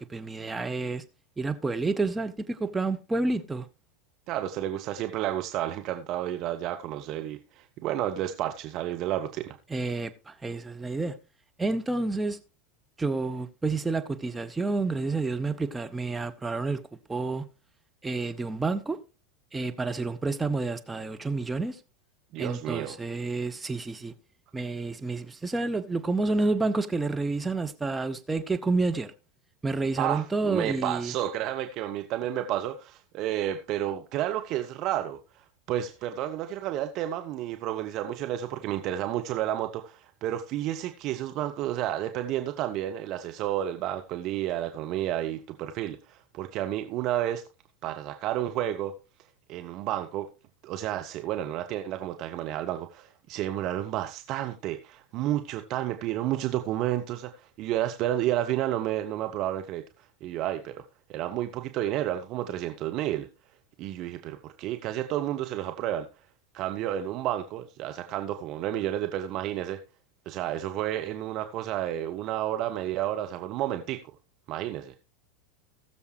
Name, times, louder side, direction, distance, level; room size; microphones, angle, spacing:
voice 1, 0.1-1.0 1.4-3.7 9.7-11.1 11.6-12.4 13.0-16.8 17.1-17.4 18.0-19.0 19.5-21.8 22.4-24.1 24.5-29.1 29.6-31.1, right 3 dB, 10° right, 0.8 m, -29 dB
voice 2, 4.3-9.6 22.3-23.0 30.0-47.4 47.8-48.9 49.5-50.3 50.6-60.8 61.1-63.3 63.8-66.1 66.5-69.8 70.3-74.0 74.5-74.9, right 12 dB, 40° right, 0.9 m, -31 dB
19.0 x 6.9 x 3.1 m
figure-of-eight pair, 85°, 0 cm